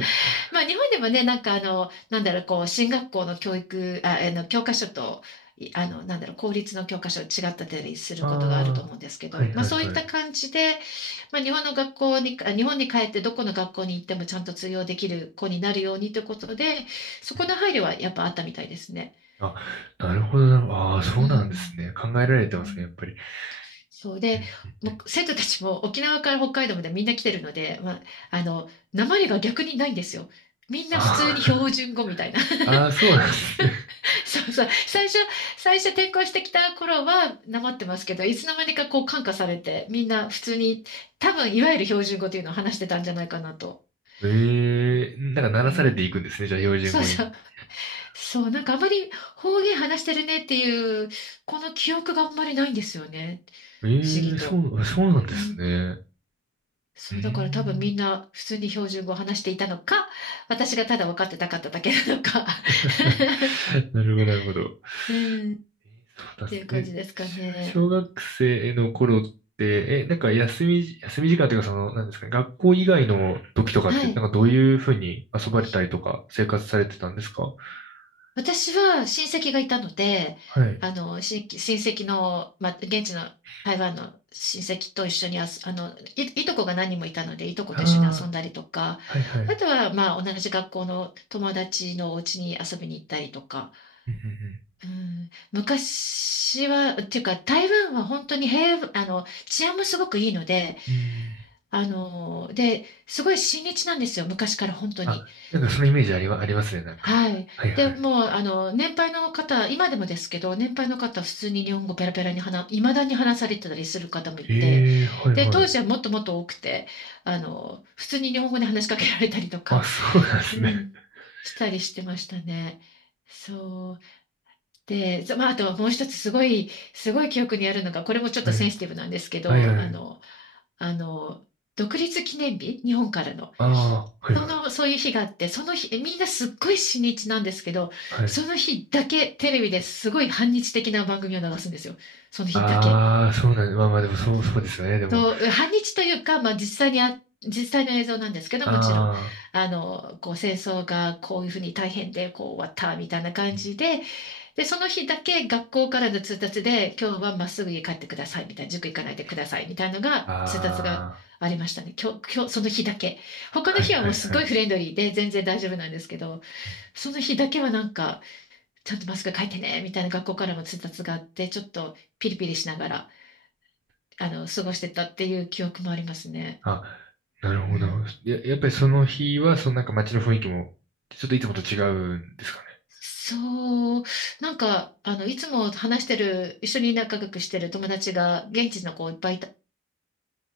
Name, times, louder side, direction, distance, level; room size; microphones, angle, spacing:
voice 1, 0.0-19.0 21.2-21.7 22.6-22.8 23.6-30.4 30.7-43.7 44.1-44.4 45.7-45.8 46.8-47.4 47.7-54.5 55.3-55.5 57.0-63.6 64.2-64.6 65.1-65.6 66.5-67.7 73.9-74.1 75.6-75.7 78.4-83.3 83.6-93.9 94.8-101.3 101.7-105.5 107.0-120.8 121.4-123.0 123.3-124.2 124.9-131.4 131.8-133.9 134.3-142.9 145.1-147.1 147.4-168.5 168.9-171.9 172.2-173.3 174.2-176.5 177.7-178.1 183.0-189.4, left 4 dB, 55° left, 0.5 m, -26 dB
voice 2, 8.2-8.9 9.3-10.0 19.4-23.7 24.9-25.0 30.9-31.6 32.7-33.8 34.3-34.7 44.2-47.2 48.0-48.1 53.8-56.0 57.1-57.9 62.8-65.4 66.2-66.9 67.2-69.3 69.6-78.1 80.5-80.8 83.5-83.7 87.7-88.2 89.1-89.5 94.1-94.6 100.9-101.4 105.1-105.2 105.5-107.2 107.6-107.9 114.4-115.6 119.7-120.8 121.2-121.6 128.5-128.6 129.5-129.9 133.6-134.5 138.1-138.3 142.5-145.7 148.7-149.3 152.2-152.3 159.2-159.3 160.3-161.2 163.7-164.4 176.6-177.1 177.4-180.7 181.1-182.8, right 3 dB, 80° right, 0.5 m, -23 dB
5.1 x 2.6 x 3.0 m
head